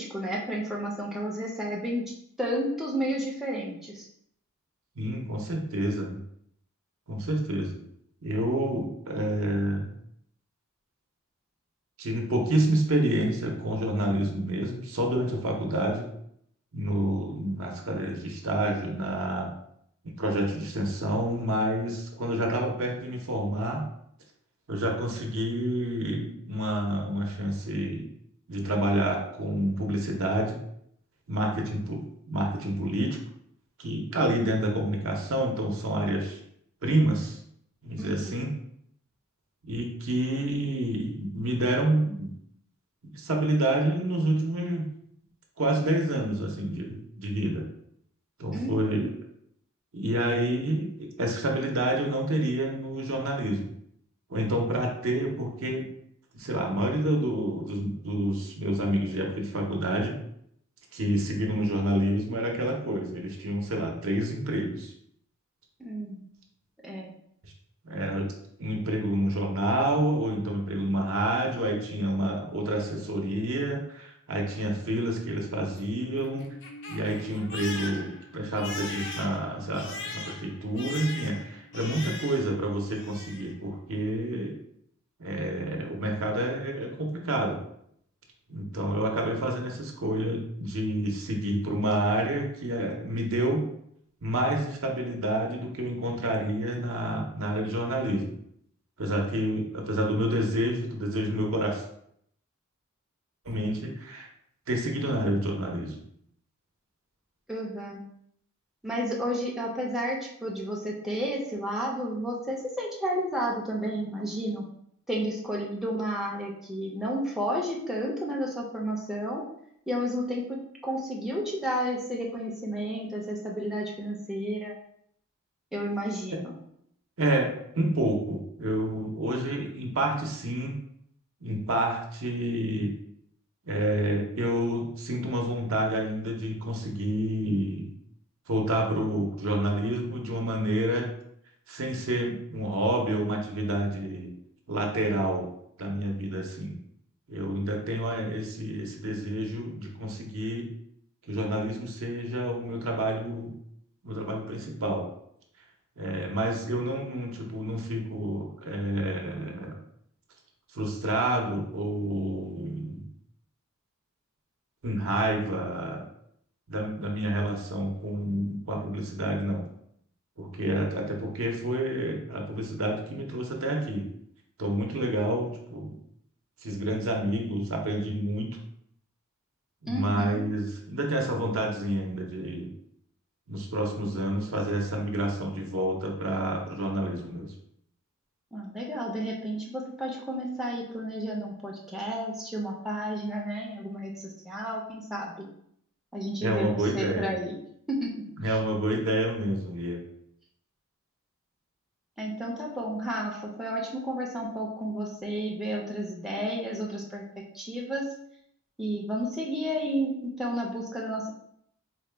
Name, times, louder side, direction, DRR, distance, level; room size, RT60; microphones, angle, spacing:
voice 1, 0.0-4.1 38.0-38.4 48.5-49.1 65.8-66.3 66.8-67.1 107.5-108.0 108.8-114.6 115.1-119.4 119.9-120.6 120.8-124.7 125.7-126.6 179.9-180.4 188.5-195.3 196.1-197.6 197.9-198.3 202.2-207.2 207.5-208.1 208.8-211.3, equal, ahead, -3 dB, 0.4 m, -32 dB
voice 2, 5.0-6.2 7.1-7.8 8.2-9.9 12.0-16.1 16.7-19.5 20.2-23.8 24.7-28.0 28.5-30.6 31.3-33.2 33.8-36.4 36.8-37.4 37.8-38.5 39.7-42.3 43.1-44.8 45.6-47.6 48.4-49.1 49.9-53.7 54.3-55.8 56.3-60.2 60.9-64.9 67.8-68.3 68.6-76.5 76.9-84.5 85.2-87.6 88.5-93.7 94.2-98.3 99.0-101.8 103.5-104.3 104.7-106.0 127.2-130.8 131.4-132.9 133.7-137.9 138.5-141.1 141.7-144.3 144.7-145.5 145.8-146.8 147.3-150.7 151.3-153.5 154.0-155.1 156.0-159.8 160.7-163.1 164.8-166.0 166.7-169.7 170.4-174.0 174.6-176.0 176.6-178.6 179.8-182.7 183.5-187.5 196.4-197.3 198.4-200.0, right 1 dB, 65° right, 1 dB, 0.7 m, -29 dB
Crying sobbing, 75.6-82.6 82.9-83.5, left 3 dB, 55° left, 0.5 m, -40 dB
4.1 x 2.2 x 3.3 m, 0.70 s
head